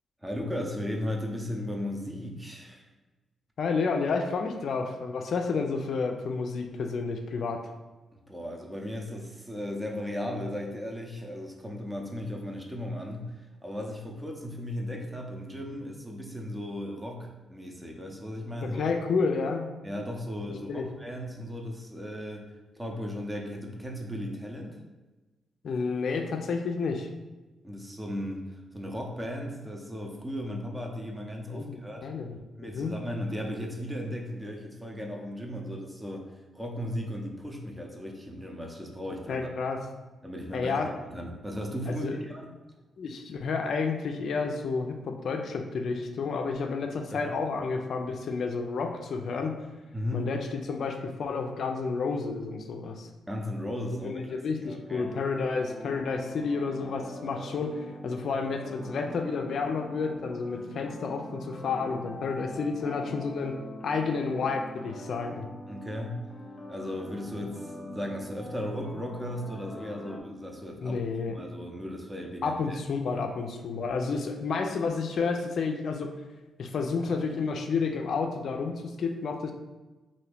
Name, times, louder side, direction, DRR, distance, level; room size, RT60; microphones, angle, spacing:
voice 1, 0.2-2.8 8.1-18.8 19.8-22.5 22.8-24.8 27.6-32.1 32.6-39.5 40.2-40.8 41.0-42.6 47.1-47.2 49.9-50.3 53.3-54.1 54.6-55.1 65.7-66.3 66.7-71.0 71.3-72.8, equal, 15° right, 1 dB, 0.7 m, -36 dB
voice 2, 3.6-7.6 18.6-19.7 20.7-20.9 25.6-27.1 31.5-33.0 39.3-39.8 40.5-41.0 41.9-42.2 43.0-49.6 50.1-53.1 54.0-63.6 63.8-65.5 70.8-71.4 72.4-76.1 76.6-79.5, left 4 dB, 70° left, 4 dB, 0.4 m, -30 dB
sound 1, 54.9-70.2, left 1 dB, 20° left, 0.6 m, -43 dB
2.7 x 2.6 x 3.4 m, 1.2 s
cardioid pair, 65°, 0 cm